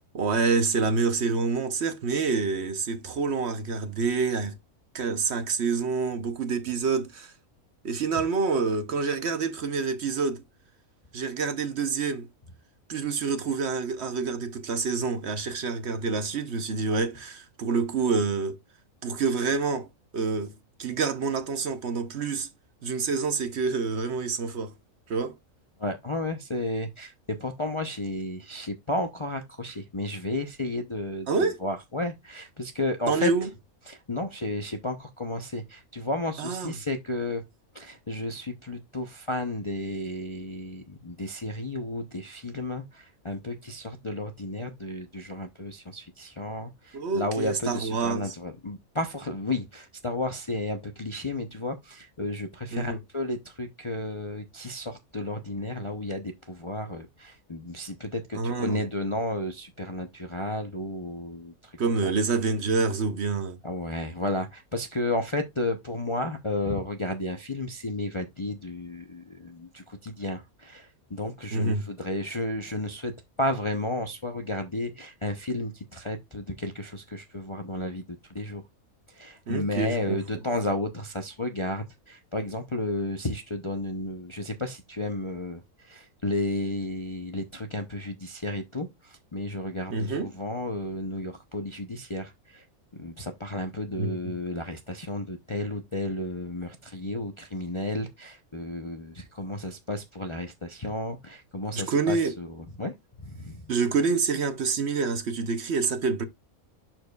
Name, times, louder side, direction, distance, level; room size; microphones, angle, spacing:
voice 1, 0.1-4.5 4.9-7.3 7.8-10.4 11.1-12.3 12.9-18.6 19.0-19.9 20.1-20.5 20.8-22.5 22.8-24.7 25.1-25.4 31.3-31.6 33.1-33.5 36.4-36.7 46.9-48.3 52.7-53.0 58.3-58.8 61.8-63.6 71.5-71.8 79.5-80.2 89.9-90.3 94.0-94.2 101.7-102.3 103.7-106.2, right 4 dB, 55° right, 1.0 m, -27 dB
voice 2, 25.8-33.3 33.9-37.4 37.7-62.1 63.6-73.1 73.4-78.6 79.1-92.7 92.9-103.7, left 1 dB, 30° left, 0.6 m, -33 dB
11.5 x 4.5 x 2.3 m
omnidirectional pair, 1.5 m